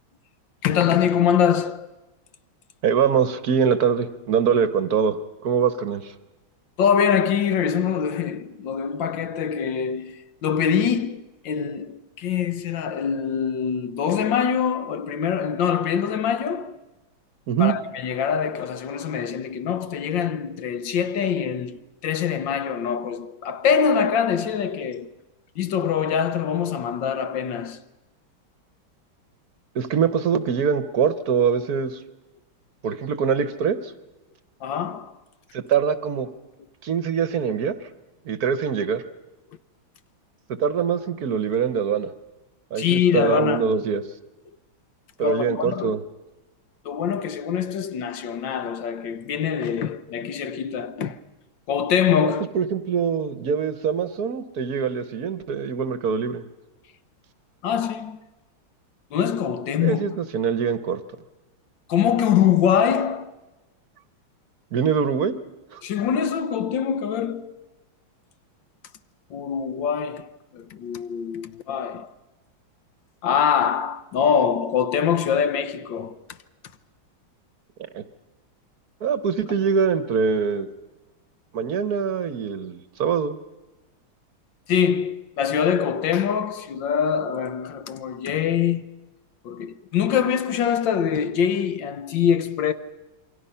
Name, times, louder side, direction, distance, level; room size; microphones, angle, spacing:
voice 1, 0.6-1.9 6.8-16.8 17.6-25.1 25.6-27.8 34.6-35.1 42.8-43.7 45.2-46.0 46.8-51.2 51.7-52.5 57.6-58.2 59.1-60.2 61.9-63.3 65.8-67.7 69.3-72.1 73.2-76.2 84.7-88.8 89.4-92.7, left 8 dB, 65° left, 1.6 m, -24 dB
voice 2, 2.8-6.1 17.5-17.7 29.7-32.0 32.8-33.9 35.5-36.3 36.8-37.8 38.3-39.0 40.5-42.1 42.7-44.0 45.2-46.0 52.2-56.5 59.8-61.0 64.7-65.3 65.7-65.8 77.9-78.0 79.0-80.7 81.5-83.4, right 6 dB, 55° right, 1.3 m, -23 dB
27.5 x 24.0 x 5.7 m
omnidirectional pair, 2.3 m